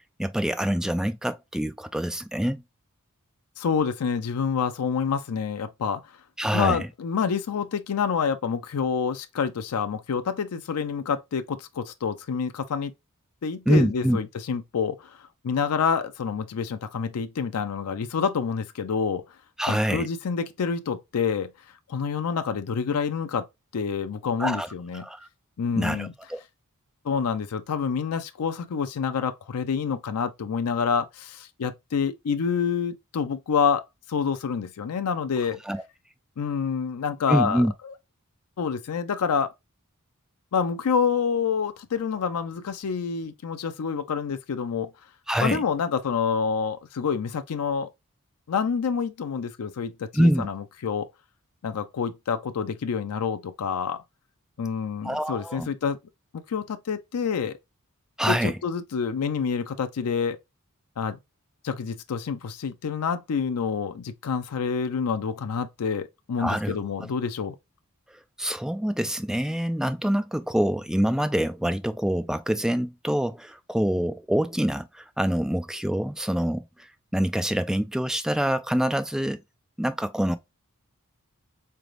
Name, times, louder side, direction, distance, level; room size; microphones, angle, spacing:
voice 1, 0.2-2.6 6.4-6.8 13.7-14.2 19.6-20.1 24.4-24.7 24.9-25.3 25.8-26.4 35.7-35.8 37.3-37.7 45.3-45.6 50.1-50.5 55.0-55.7 58.2-58.6 66.4-66.8 68.4-79.4 79.8-80.4, equal, ahead, 0.3 m, -25 dB
voice 2, 3.6-6.1 6.5-12.9 13.4-19.2 19.7-21.5 21.9-23.5 23.7-25.1 25.6-26.1 27.0-35.6 36.4-37.9 38.6-39.5 40.5-44.9 45.4-47.9 48.5-51.1 51.6-54.0 54.6-56.0 56.5-57.6 58.3-60.4 61.0-61.2 61.6-67.6, left 6 dB, 75° left, 0.4 m, -27 dB
3.9 x 3.4 x 2.4 m
head